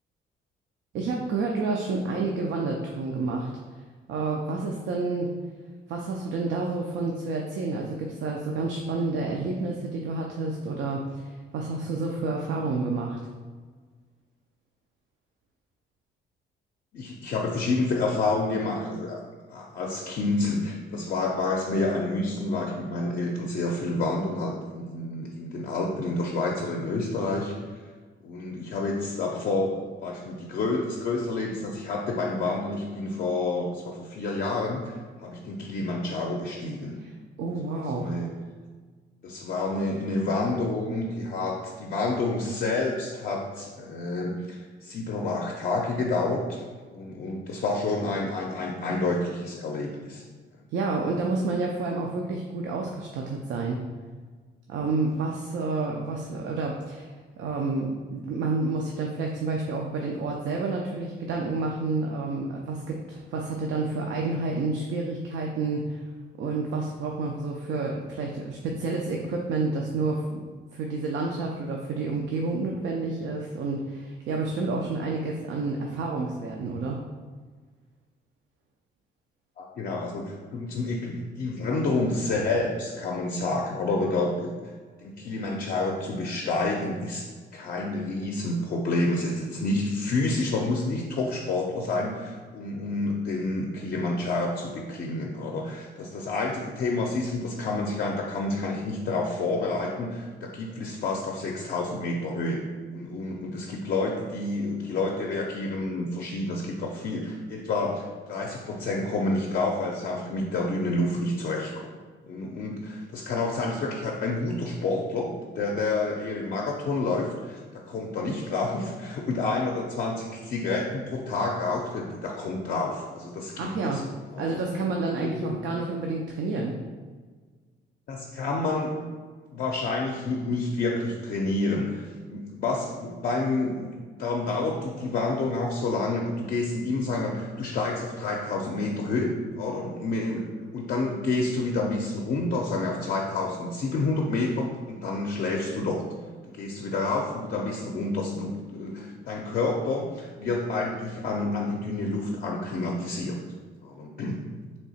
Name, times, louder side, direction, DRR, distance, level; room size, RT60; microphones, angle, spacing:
voice 1, 0.9-3.5 4.1-5.3 5.9-13.2 37.0-37.1 37.4-38.1 50.7-53.8 54.7-57.1 57.4-66.0 66.4-70.4 70.7-77.0 123.6-124.0 124.4-126.8, right 3 dB, 80° right, 0 dB, 0.4 m, -29 dB
voice 2, 16.9-19.2 19.5-27.5 28.2-37.0 37.7-38.3 39.2-46.6 46.9-50.2 79.6-84.7 85.0-102.6 102.9-112.0 112.3-124.0 124.3-124.6 125.2-125.6 128.1-128.9 129.5-133.9 134.2-140.4 140.7-146.0 146.4-153.4 153.8-154.4, left 2 dB, 50° left, -1 dB, 0.4 m, -29 dB
3.3 x 2.7 x 4.0 m, 1.5 s
cardioid pair, 150°, 19 cm